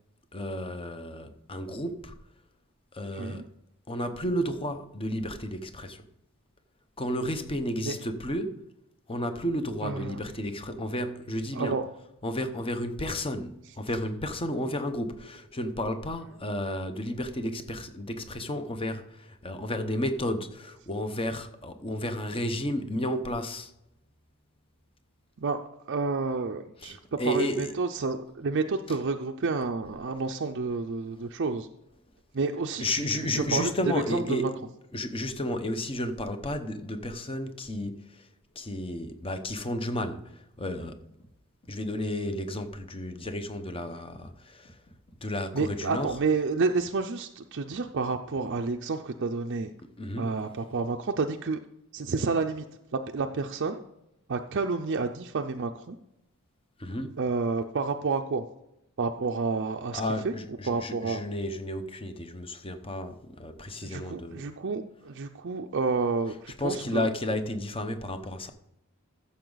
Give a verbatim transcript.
euh, un groupe, euh, mmh. on n'a plus le droit de liberté d'expression. Quand le respect n'existe plus, on n'a plus le droit mmh. de liberté d'expression envers, je dis bien, oh. envers, envers une personne, envers une personne ou envers un groupe. Je ne parle pas euh, de liberté d'expression envers, euh, envers des méthodes ou envers, ou envers un régime mis en place. Ben, euh, je peux pas parler de méthodes, ça, les méthodes peuvent regrouper un, un ensemble de, de, de choses. Mais aussi, je, je, je justement, et, et, justement, et aussi je ne parle pas de, de personnes qui, qui, bah, qui font du mal. Euh, je vais donner l'exemple du dirigeant de la, de la Corée mais, du attends, Nord. Mais laisse-moi juste te dire par rapport à l'exemple que tu as donné mm-hmm. euh, par rapport à Macron, tu as dit que c'est, c'est ça la limite. La, la personne a calomnié, a diffamé Macron mm-hmm. euh, par rapport à quoi? Par rapport à, à ce ah, qu'il fait je, ou par je, rapport je, à... je, n'ai, je n'ai aucune idée, je ne me souviens pas euh, précisément du coup, de... Du coup, du coup euh, je pense qu'il a, qu'il a été diffamé par rapport à ça.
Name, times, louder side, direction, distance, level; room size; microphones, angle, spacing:
voice 1, 0.3-2.2 2.9-3.5 3.9-6.1 7.0-8.7 9.1-11.8 12.2-23.7 26.8-27.7 28.9-29.0 32.8-34.5 34.9-38.3 38.5-41.0 41.7-44.8 45.2-46.2 50.0-50.3 56.8-57.2 59.9-64.5 66.6-68.5, left 1 dB, 25° left, 0.9 m, -32 dB
voice 2, 9.8-10.2 11.5-11.8 25.4-25.6 25.9-31.7 32.3-33.0 33.3-33.7 34.1-34.5 45.5-49.7 50.2-51.6 51.9-52.7 52.9-53.8 54.3-56.0 57.2-58.4 59.0-60.3 60.7-61.2 63.8-67.1, right 4 dB, 55° right, 0.5 m, -30 dB
sound 1, 41.2-41.3 41.6-41.8 42.5-42.6 43.4-43.5 44.2-44.4 44.6-45.2 45.9-46.1 46.8-46.9 47.7-47.8 48.1-48.7, equal, 50° left, 3.0 m, -56 dB
14.0 x 7.1 x 4.0 m
head